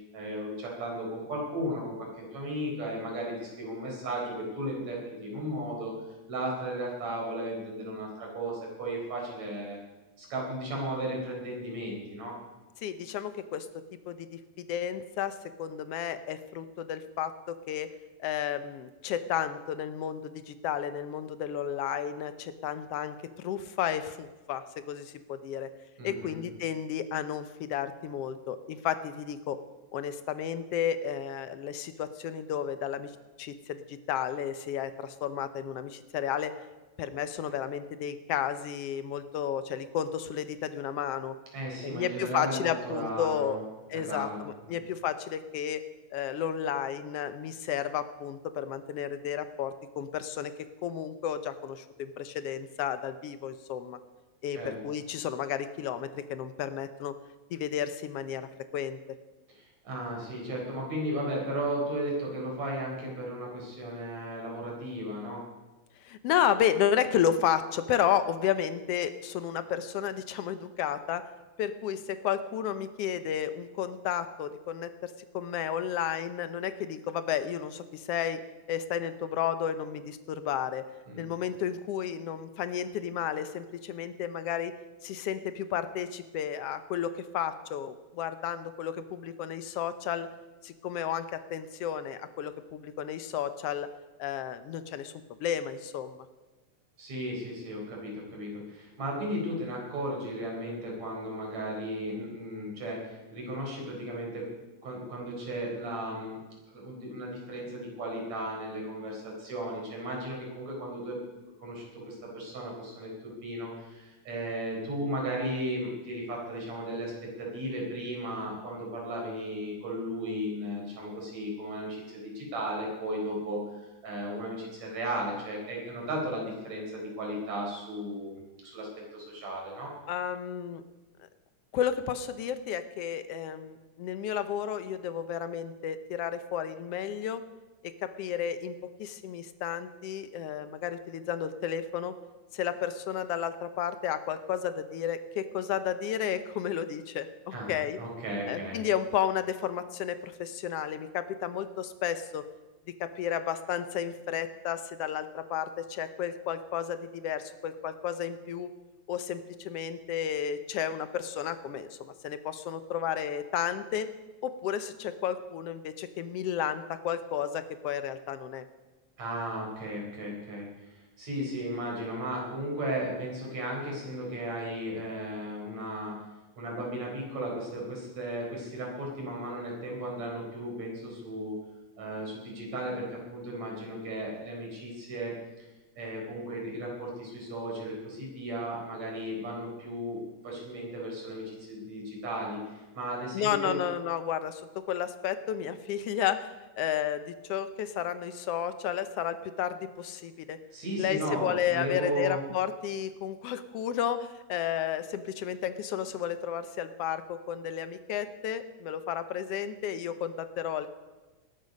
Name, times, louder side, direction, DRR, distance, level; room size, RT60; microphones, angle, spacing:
voice 1, 0.1-9.8 10.2-12.4 26.0-26.4 41.5-43.6 43.9-44.8 54.5-54.8 59.5-65.5 81.1-81.3 97.0-104.5 104.8-106.4 106.7-111.2 111.6-117.1 117.4-128.4 128.6-129.9 147.5-147.7 148.0-148.8 169.2-170.7 170.9-176.2 176.6-181.6 182.0-185.3 186.0-193.8 200.7-202.4, right 1 dB, 65° right, -1 dB, 5.5 m, -35 dB
voice 2, 12.8-13.7 14.1-17.9 18.2-25.7 26.0-29.6 29.9-33.1 33.4-36.5 37.0-41.4 41.8-43.6 43.9-45.8 46.1-50.5 50.8-54.0 54.4-57.1 57.5-58.5 58.7-59.0 66.0-71.2 71.6-78.4 78.7-80.8 81.2-84.7 85.0-90.3 90.6-93.9 94.2-95.1 95.4-96.3 130.1-130.8 131.7-137.4 137.8-142.1 142.5-148.0 148.5-152.4 153.0-158.7 159.1-164.1 164.4-168.7 193.3-196.5 196.8-200.6 201.0-210.9, left 9 dB, 70° left, 11 dB, 1.7 m, -32 dB
20.0 x 12.5 x 5.3 m, 1.2 s
omnidirectional pair, 3.3 m